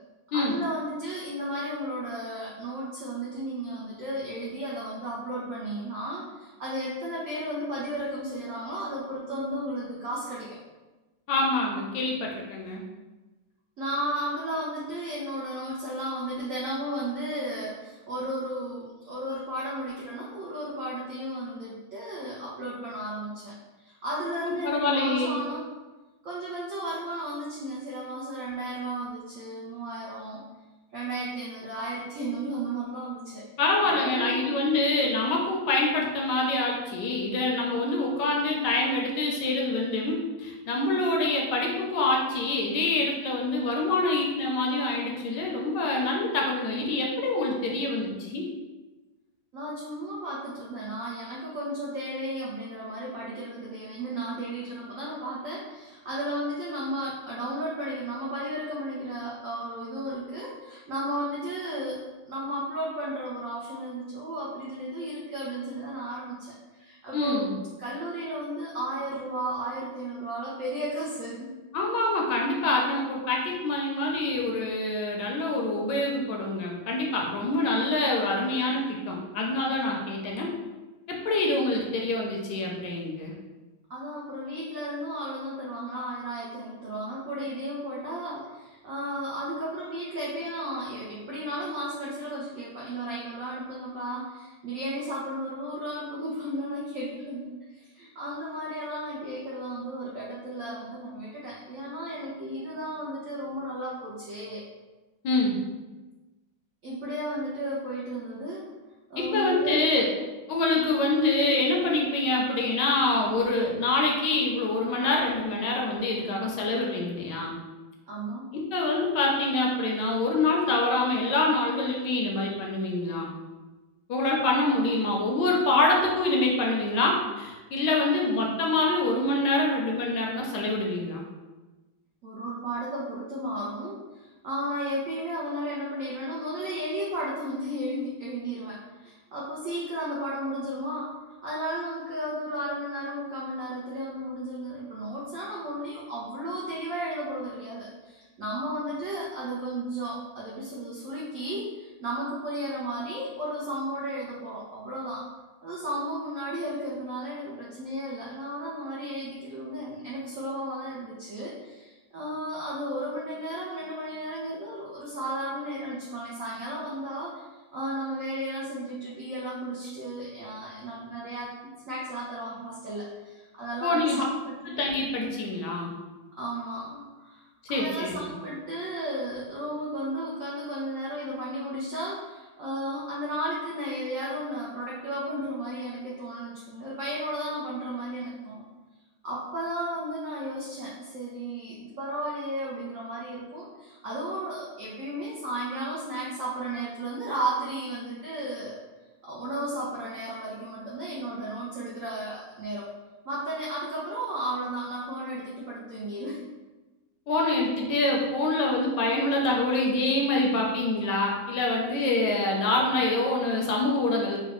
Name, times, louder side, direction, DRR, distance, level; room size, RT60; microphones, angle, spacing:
voice 1, 0.3-10.6 13.8-23.5 23.8-25.7 26.2-30.4 30.9-33.4 33.8-34.5 49.5-67.5 67.8-71.5 83.9-104.6 106.8-108.7 109.1-109.8 118.1-118.5 132.2-155.2 155.6-167.3 167.7-174.1 174.4-174.6 176.4-188.6 189.2-198.8 199.2-202.9 203.2-206.4, right 1 dB, 80° right, -5 dB, 0.7 m, -34 dB
voice 2, 11.3-12.8 24.4-25.4 33.6-48.4 67.1-67.6 71.7-80.5 81.1-83.3 105.2-105.6 109.2-110.0 110.5-117.5 118.5-123.3 124.1-131.2 173.8-174.2 174.7-175.9 177.7-178.4 207.3-214.4, left 2 dB, 75° left, 0 dB, 1.1 m, -26 dB
3.8 x 2.2 x 2.9 m, 1.2 s
omnidirectional pair, 2.1 m